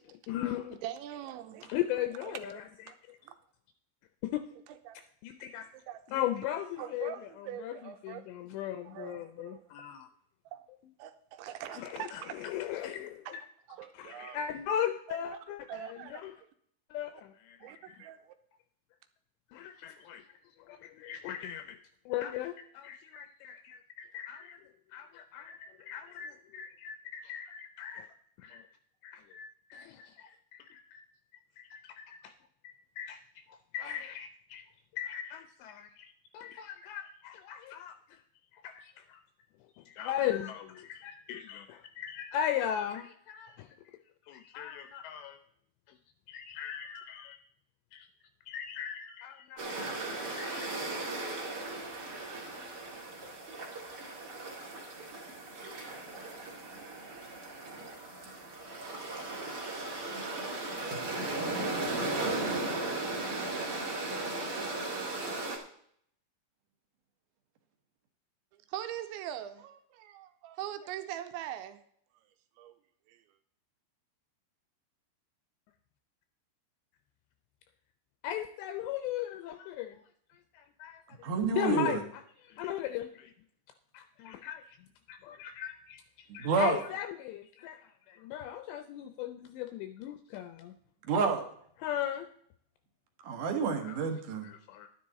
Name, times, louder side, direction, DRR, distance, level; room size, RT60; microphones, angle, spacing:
voice 1, 0.1-0.8 1.7-2.6 4.3-4.4 5.2-5.7 6.1-7.1 7.6-7.7 8.0-10.1 11.7-13.4 13.9-16.4 16.9-18.0 19.5-20.2 20.7-21.8 22.1-24.6 24.9-28.1 28.4-28.6 29.0-31.0 31.6-32.3 32.6-33.2 33.5-34.6 34.9-37.9 38.6-39.2 39.8-43.7 44.3-45.4 46.3-47.4 47.9-48.1 48.5-50.7 78.2-80.0 80.5-81.0 81.5-82.0 82.5-83.3 83.9-84.6 85.1-87.8 88.1-90.7 91.8-92.3 93.8-94.0 94.4-94.9, left 11 dB, 80° left, 9 dB, 2.6 m, -38 dB
voice 2, 0.8-1.7 2.2-3.0 3.2-3.3 4.7-5.0 5.7-6.3 6.8-9.7 10.5-10.7 11.0-12.5 13.3-13.4 13.7-14.4 15.1-15.2 15.7-16.2 17.0-17.2 17.6-18.3 68.7-71.8 72.6-72.7 73.1-73.2, right 11 dB, 85° right, 8 dB, 3.0 m, -43 dB
sound 1, 49.6-65.6, right 2 dB, 45° right, 1.3 m, -37 dB
voice 3, 81.2-82.0 86.3-86.8 91.1-91.4 93.2-94.5, right 5 dB, 70° right, 4 dB, 2.1 m, -29 dB
11.0 x 10.5 x 4.1 m, 0.65 s
omnidirectional pair, 5.5 m